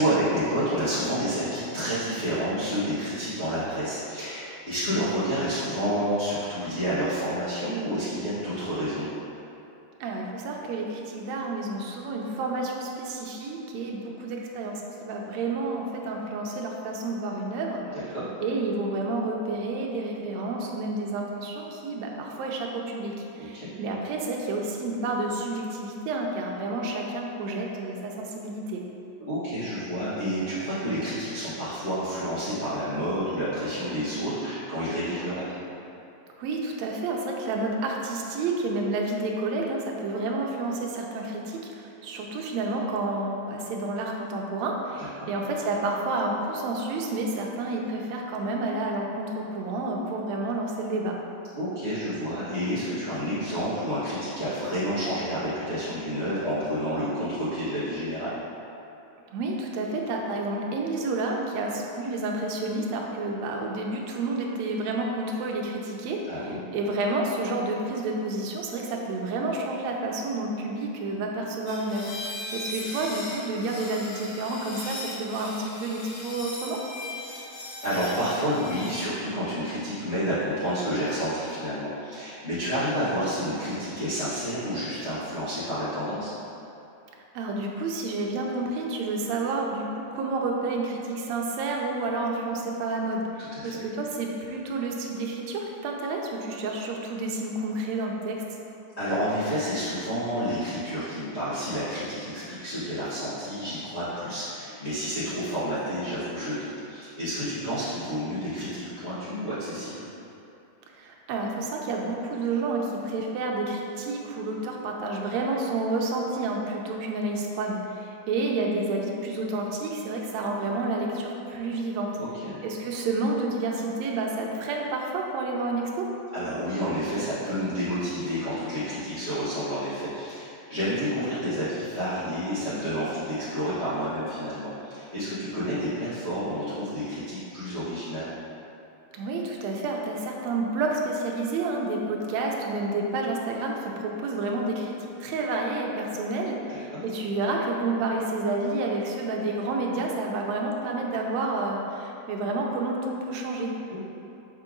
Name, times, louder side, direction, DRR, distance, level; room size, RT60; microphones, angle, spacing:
voice 1, 0.0-9.1 17.9-18.2 23.4-23.7 29.3-35.6 45.0-45.3 51.5-58.3 66.2-66.6 77.8-86.3 93.5-93.8 99.0-110.0 122.2-122.6 126.3-138.3 146.7-147.0 153.9-154.0, equal, 40° left, -15 dB, 0.9 m, -29 dB
voice 2, 10.0-17.8 18.4-28.8 36.4-51.1 59.3-76.8 87.4-98.4 110.9-122.1 122.6-126.1 139.1-145.0 145.2-153.7, right 2 dB, 75° right, 0 dB, 1.8 m, -30 dB
sound 1, 71.7-79.0, left 2 dB, 80° left, 2.4 m, -38 dB
6.5 x 3.8 x 3.8 m, 2.8 s
omnidirectional pair, 3.4 m